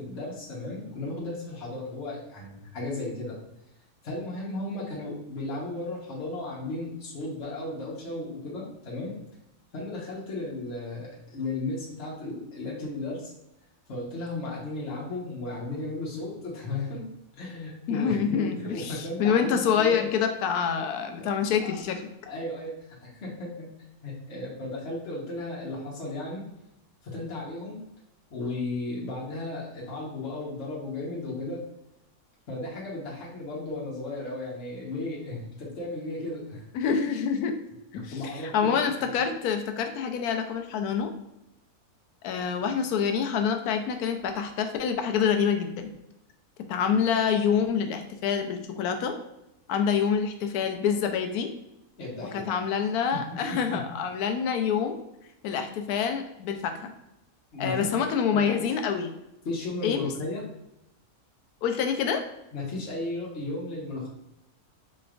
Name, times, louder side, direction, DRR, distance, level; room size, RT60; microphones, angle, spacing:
voice 1, 0.0-3.4 4.0-9.1 9.7-13.3 13.9-17.0 17.4-20.0 21.2-21.3 21.6-21.8 22.3-23.7 24.0-26.4 27.1-27.8 28.3-31.6 32.5-36.6 37.9-39.1 52.0-52.4 53.5-53.8 57.5-58.5 59.4-60.5 62.5-64.1, left 2 dB, 50° left, -5 dB, 1.3 m, -35 dB
voice 2, 17.9-22.0 36.7-37.6 37.9-41.1 42.2-45.9 46.7-49.2 49.7-51.5 52.3-55.0 55.4-56.9 57.6-59.1 59.8-60.1 61.6-62.2, left 7 dB, 85° left, 5 dB, 1.1 m, -26 dB
4.2 x 3.1 x 2.4 m, 0.89 s
omnidirectional pair, 1.6 m